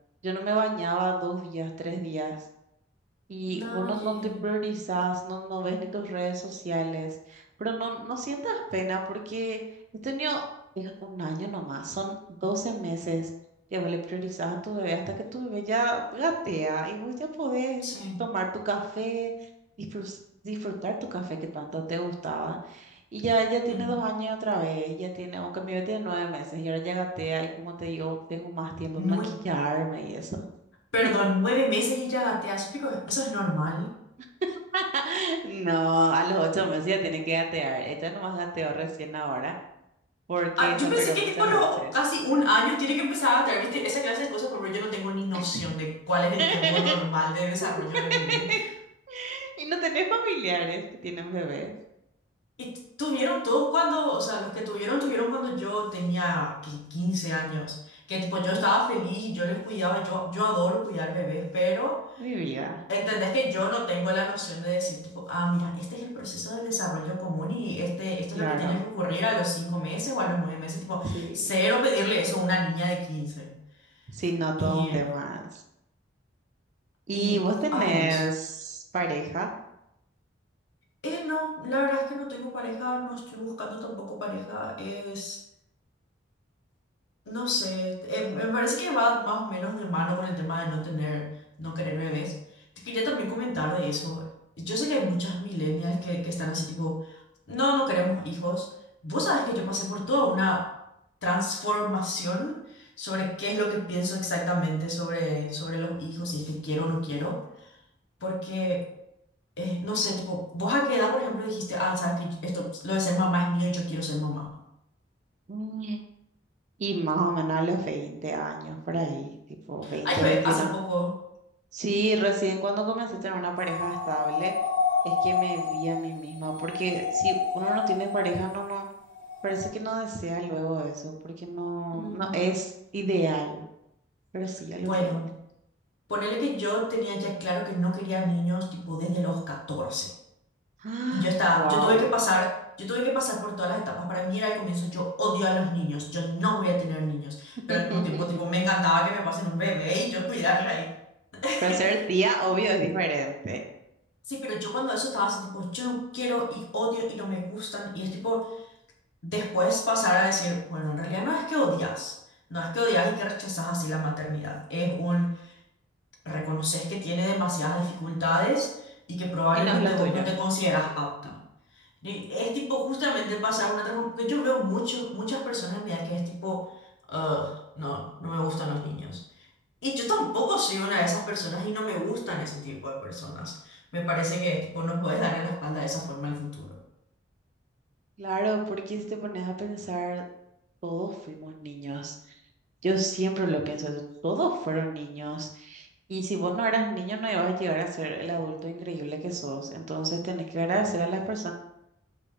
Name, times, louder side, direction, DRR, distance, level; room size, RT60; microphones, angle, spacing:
voice 1, 0.2-2.4 3.3-9.6 10.0-10.4 10.8-12.2 12.4-13.3 13.7-19.3 19.8-20.2 20.4-30.4 31.0-31.1 34.4-39.5 40.3-41.9 45.3-45.7 46.4-46.9 48.1-48.6 49.1-51.7 62.2-62.8 68.3-68.8 71.1-71.3 74.1-75.4 77.1-79.5 99.2-99.5 115.5-116.0 116.8-119.3 119.7-120.7 121.7-124.5 125.0-128.9 129.4-133.7 134.3-135.2 140.8-141.3 141.5-142.1 147.7-148.3 151.6-153.6 169.5-170.3 188.2-190.2 190.8-192.2 192.8-201.5, right 3 dB, 40° right, 4 dB, 0.4 m, -29 dB
voice 2, 3.5-4.4 17.8-18.2 23.7-23.9 29.0-29.3 30.9-33.9 40.6-48.4 52.6-62.0 62.9-73.5 74.6-75.0 77.1-77.4 77.7-78.2 81.0-85.4 87.3-91.3 91.6-92.3 92.8-94.3 94.6-97.0 97.5-98.7 99.0-100.6 101.2-107.4 108.2-108.8 109.6-114.5 119.8-121.1 131.9-132.4 134.8-135.3 136.1-140.1 141.1-150.9 151.3-151.8 154.3-158.4 159.2-162.2 162.5-165.3 166.3-171.4 172.0-176.6 177.1-179.2 179.8-186.7 200.8-200.9, left 1 dB, 75° left, 1 dB, 0.7 m, -28 dB
sound 1, 123.6-128.7 129.2-129.7, left 6 dB, 45° left, 0.5 m, -28 dB
3.7 x 2.3 x 3.3 m, 0.80 s
head